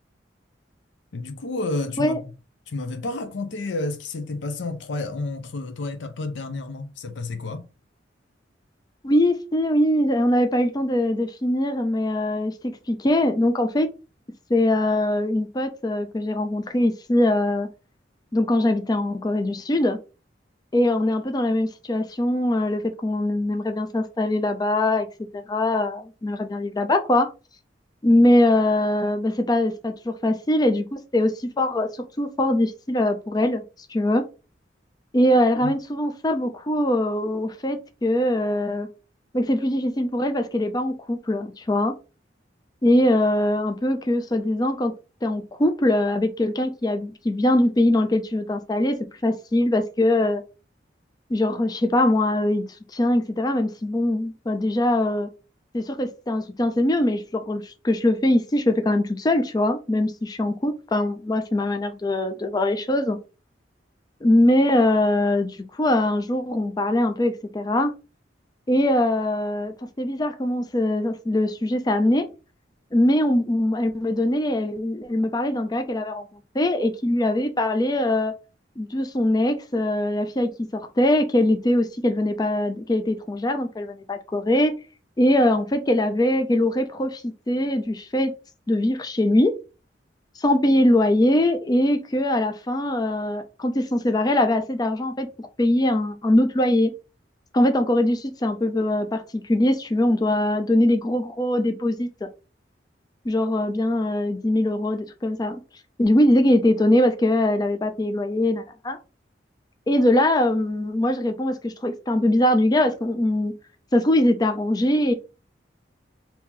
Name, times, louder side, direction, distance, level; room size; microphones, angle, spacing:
voice 1, 1.1-2.3 2.7-7.7 35.6-35.8, left 2 dB, 80° left, 0.6 m, -30 dB
voice 2, 9.0-13.9 14.5-17.7 18.3-20.0 20.7-25.1 25.3-27.3 28.0-31.9 32.2-33.6 33.9-34.2 35.1-38.9 39.3-41.9 42.8-44.9 45.2-49.0 49.2-50.4 51.3-52.6 52.9-55.3 55.7-63.2 64.2-67.9 68.7-72.3 72.9-76.2 76.5-78.3 78.8-84.7 85.2-88.3 88.7-89.5 90.4-96.9 97.5-102.1 103.2-105.6 106.0-109.0 109.9-113.6 113.9-115.1, left 1 dB, 20° left, 0.4 m, -22 dB
2.9 x 2.8 x 3.6 m
head